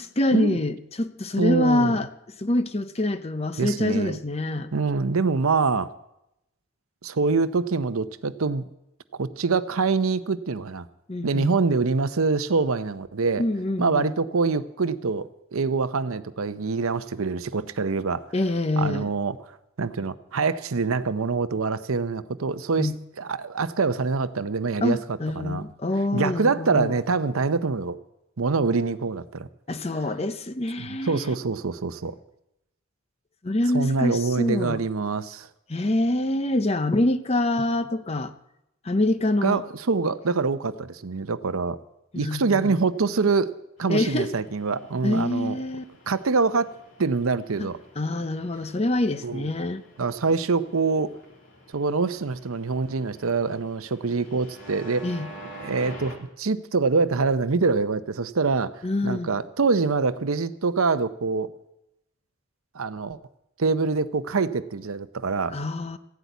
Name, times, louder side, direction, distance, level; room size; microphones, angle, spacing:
voice 1, 0.0-2.1 2.4-4.7 11.1-11.5 13.4-14.1 18.3-19.1 22.8-23.0 24.8-26.9 29.7-31.4 33.4-34.8 35.7-38.3 38.8-39.6 42.1-42.8 43.9-44.3 45.0-45.8 47.6-47.7 48.0-49.8 55.0-55.3 58.8-59.3 65.5-66.0, left 1 dB, 30° left, 0.7 m, -25 dB
voice 2, 1.4-2.0 3.6-4.2 4.7-5.9 7.0-8.6 9.1-10.8 11.2-13.4 13.8-18.2 18.8-19.4 19.8-22.9 23.2-25.6 26.1-28.0 28.4-29.5 30.8-32.1 33.7-35.5 39.4-41.8 42.1-43.5 43.8-45.6 46.1-46.7 47.0-47.8 49.2-49.5 50.0-51.1 51.7-55.1 55.6-61.5 62.7-63.2 63.6-65.6, right 4 dB, 80° right, 0.7 m, -25 dB
sound 1, 43.8-56.2, equal, 60° left, 3.2 m, -47 dB
15.5 x 8.1 x 9.3 m
head